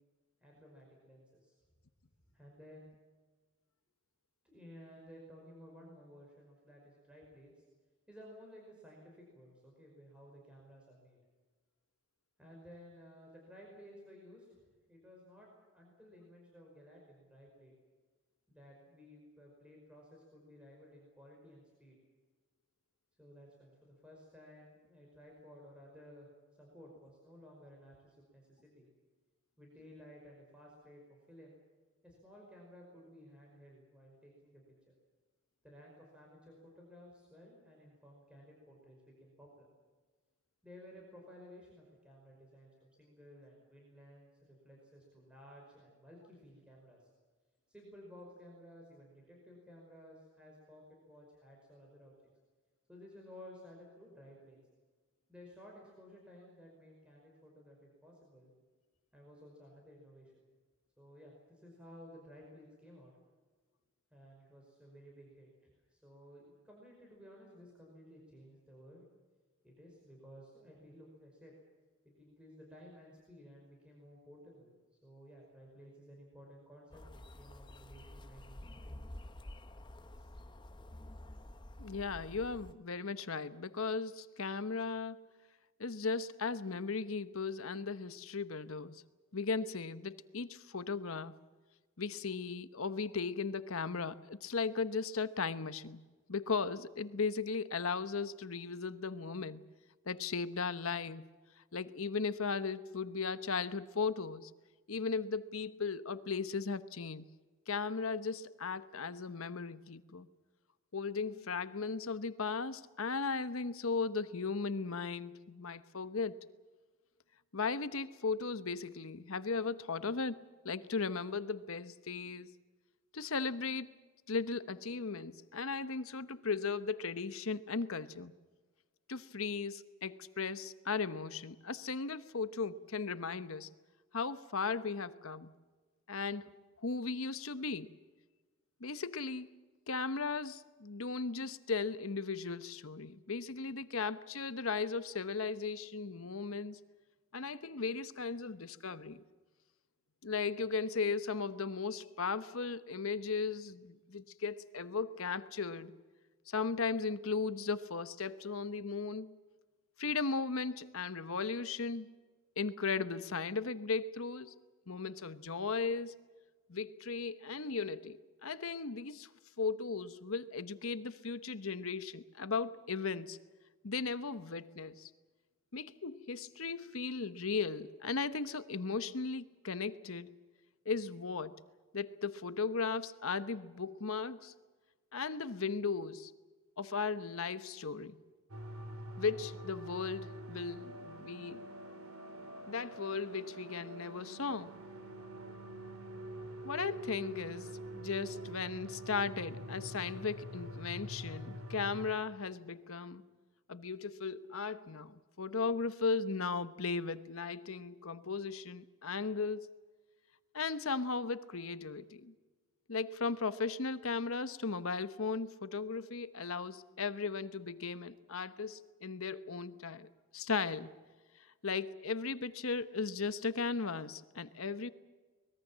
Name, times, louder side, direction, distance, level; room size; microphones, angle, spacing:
voice 1, 0.4-1.5 2.3-2.9 4.4-7.6 8.1-11.2 12.4-17.7 18.5-22.0 23.2-26.3 26.6-28.9 29.6-31.6 32.0-34.9 35.6-39.7 40.6-47.1 47.7-52.2 52.9-54.6 55.3-58.5 59.1-60.4 61.0-63.1 64.1-69.0 69.6-71.6 72.0-74.7 75.0-79.0 80.0-80.6, equal, 5° right, 5.3 m, -56 dB
sound 1, 76.9-82.7, left 1 dB, 20° left, 0.8 m, -50 dB
voice 2, 81.8-85.2 85.8-89.0 89.3-91.3 92.0-96.0 96.3-99.6 100.1-101.2 101.7-104.5 104.9-107.3 107.7-110.3 110.9-116.4 117.5-122.5 123.1-123.9 124.3-128.3 129.1-133.7 134.1-135.5 136.1-136.5 136.8-137.9 138.8-139.5 139.9-146.8 147.3-149.2 150.2-155.9 156.5-159.4 160.0-162.1 162.6-164.5 164.9-166.2 166.7-169.3 169.6-173.4 173.8-175.1 175.7-180.4 180.8-181.6 181.9-184.5 185.1-186.3 186.8-188.2 189.2-191.7 192.7-194.7 196.6-203.2 203.7-209.7 210.5-212.3 212.9-220.9 221.6-224.9, left 4 dB, 80° left, 1.0 m, -36 dB
sound 2, 188.5-202.1, equal, 85° right, 2.8 m, -46 dB
24.0 x 21.0 x 7.5 m
head